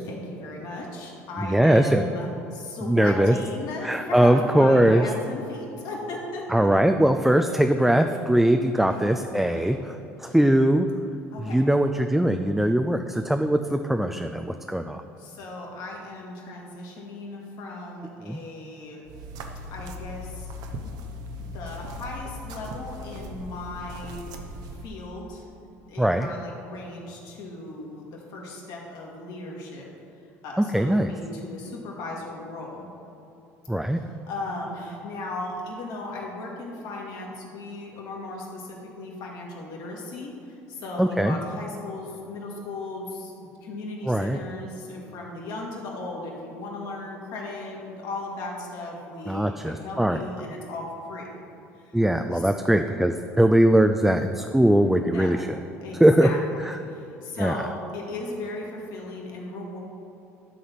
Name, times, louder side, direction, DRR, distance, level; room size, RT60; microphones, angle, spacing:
voice 1, 0.0-6.7 8.9-9.8 10.2-10.3 11.3-11.6 15.2-19.0 19.7-20.5 21.4-25.5 25.9-29.9 30.4-32.9 33.9-51.3 51.8-51.9 52.3-52.4 55.1-55.3 55.8-59.8, left 2 dB, 60° left, -2 dB, 1.9 m, -37 dB
voice 2, 1.4-2.1 2.8-3.4 3.8-5.1 6.5-10.9 11.4-15.0 18.2-18.4 26.0-26.3 30.6-31.1 33.7-34.0 41.0-41.4 44.0-44.4 49.3-50.2 51.9-55.6 56.0-56.3 56.6-56.8 57.4-57.6, right 1 dB, 5° right, 6 dB, 0.4 m, -21 dB
sound 1, 19.1-24.9, left 1 dB, 55° right, 0.8 m, -38 dB
11.5 x 3.9 x 6.0 m, 3.0 s
hypercardioid pair, 65°, 8 cm